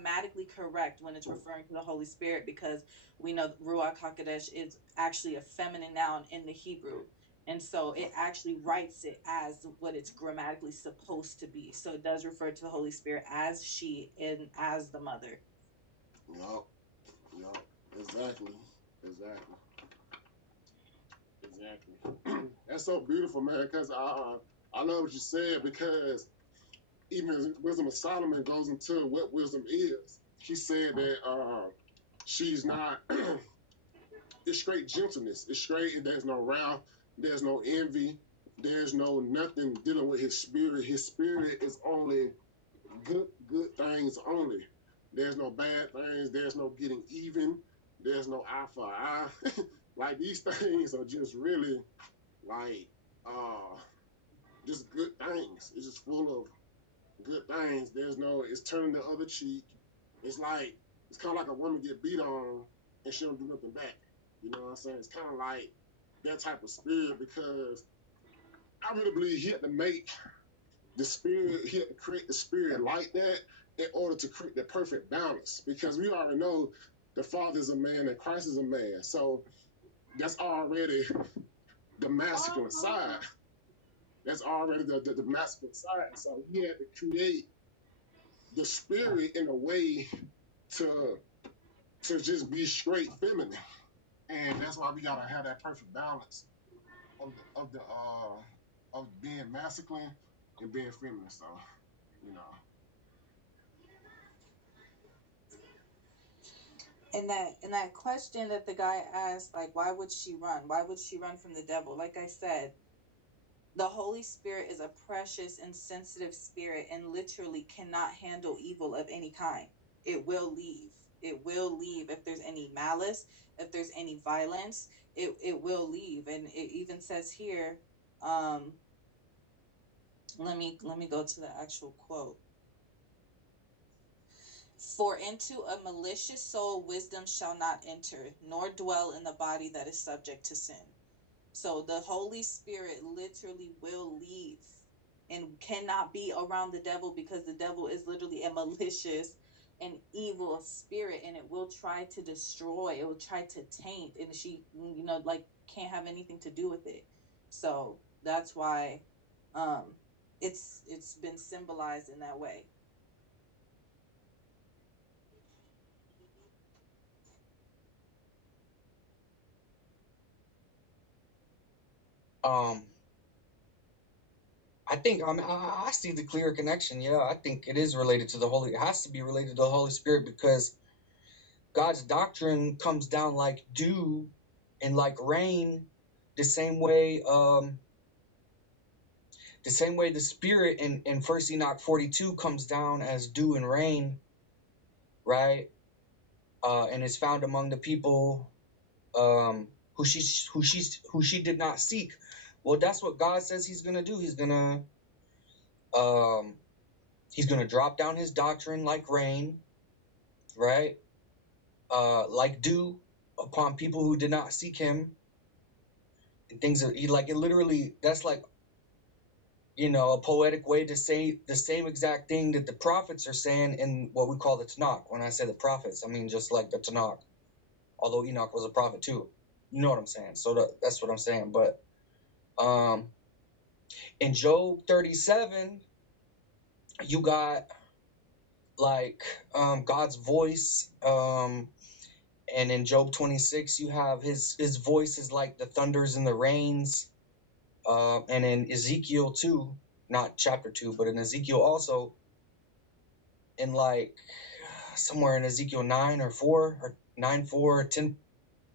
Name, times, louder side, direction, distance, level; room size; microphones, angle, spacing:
voice 1, 0.0-4.7 5.0-7.0 7.5-15.4 30.9-31.1 32.7-32.8 33.9-34.4 41.4-41.5 42.8-43.1 52.6-52.7 54.4-54.6 68.2-68.6 71.4-71.5 72.7-72.8 80.1-80.2 82.3-83.2 88.1-88.6 89.0-89.1 92.0-92.1 96.7-97.5 103.9-104.3 104.8-104.9 105.5-105.8 106.4-112.7 113.7-119.7 120.0-120.9 121.2-127.8 128.2-128.8 130.3-132.3 134.3-140.9 141.5-144.6 145.3-149.3 149.8-155.4 155.7-157.0 157.5-158.0 158.2-159.0 159.5-160.0 160.4-162.6, right 2 dB, 45° right, 2.7 m, -38 dB
voice 2, 16.3-16.6 17.0-17.6 17.9-18.7 19.0-19.9 21.4-24.4 24.7-26.2 27.1-31.7 32.3-33.5 34.5-38.1 38.6-42.3 42.9-44.7 45.1-47.6 48.0-49.6 50.0-52.1 52.4-52.9 53.2-53.9 54.6-56.5 57.2-59.6 60.2-60.7 61.2-62.6 63.0-63.9 64.4-65.7 66.2-67.8 68.8-70.4 70.9-76.9 77.2-79.4 80.1-81.4 82.0-83.3 84.2-87.4 88.5-90.3 90.7-91.2 92.0-93.8 94.3-96.4 97.2-98.5 98.9-100.1 100.6-101.8 102.2-102.6, left 2 dB, 40° left, 3.3 m, -34 dB
voice 3, 172.4-172.9 174.9-180.7 181.7-184.3 184.8-185.8 186.4-187.8 189.4-194.2 195.3-195.6 196.6-198.5 199.1-199.7 200.0-204.8 205.9-206.5 207.3-209.6 210.6-210.9 211.9-212.9 213.4-215.1 216.5-218.4 219.8-227.2 228.0-229.3 229.7-231.7 232.6-233.1 233.9-235.8 237.0-237.8 238.8-242.1 242.5-247.0 247.8-249.7 250.1-252.1 253.6-256.9 257.2-258.1, left 2 dB, 70° left, 2.5 m, -28 dB
7.2 x 7.1 x 4.9 m
omnidirectional pair, 1.4 m